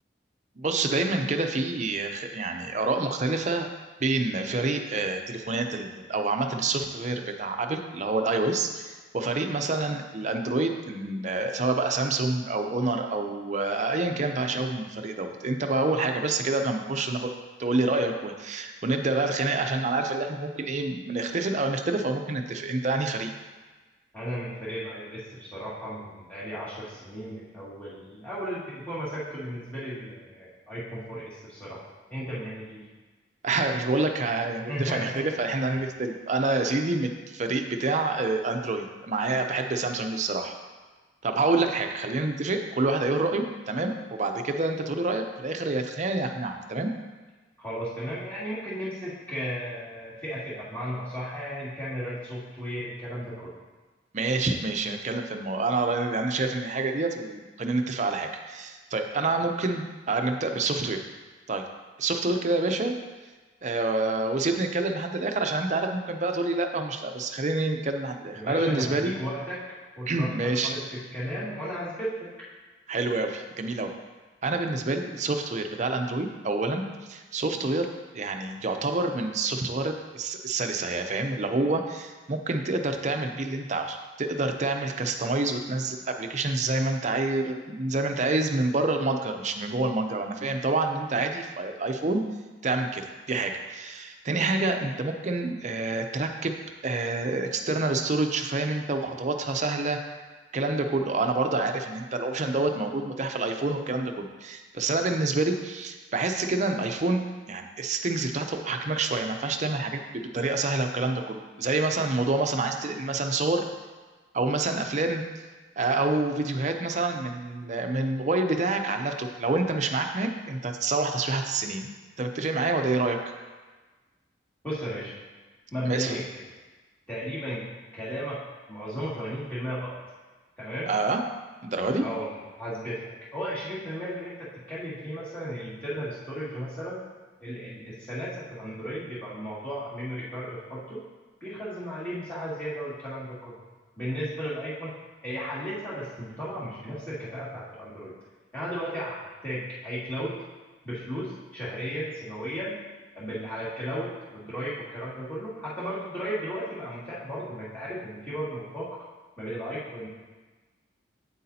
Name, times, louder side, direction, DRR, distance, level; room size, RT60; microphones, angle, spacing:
voice 1, 0.6-3.7 4.0-17.3 17.6-23.3 33.4-40.5 41.2-46.9 54.1-61.0 61.5-61.7 62.0-62.9 63.6-69.1 70.1-70.7 72.9-73.9 74.4-92.2 92.6-96.6 96.8-100.1 100.5-107.2 107.5-113.7 114.3-115.2 115.8-121.9 122.2-123.2 125.8-126.2 130.9-131.2 131.6-132.0, right 3 dB, 40° right, 5 dB, 0.6 m, -27 dB
voice 2, 24.1-31.8 32.1-32.8 34.7-35.2 35.7-35.8 47.6-53.5 68.3-69.6 70.0-72.3 124.6-125.1 125.7-126.2 127.1-127.7 127.9-128.4 128.7-129.9 130.6-130.9 132.0-133.0 133.3-137.0 137.4-141.0 141.4-143.5 144.0-144.9 145.2-148.1 148.5-150.3 150.8-152.8 153.1-158.9 159.4-160.1, equal, 10° left, -10 dB, 2.2 m, -35 dB
8.5 x 8.0 x 2.8 m, 1.3 s
head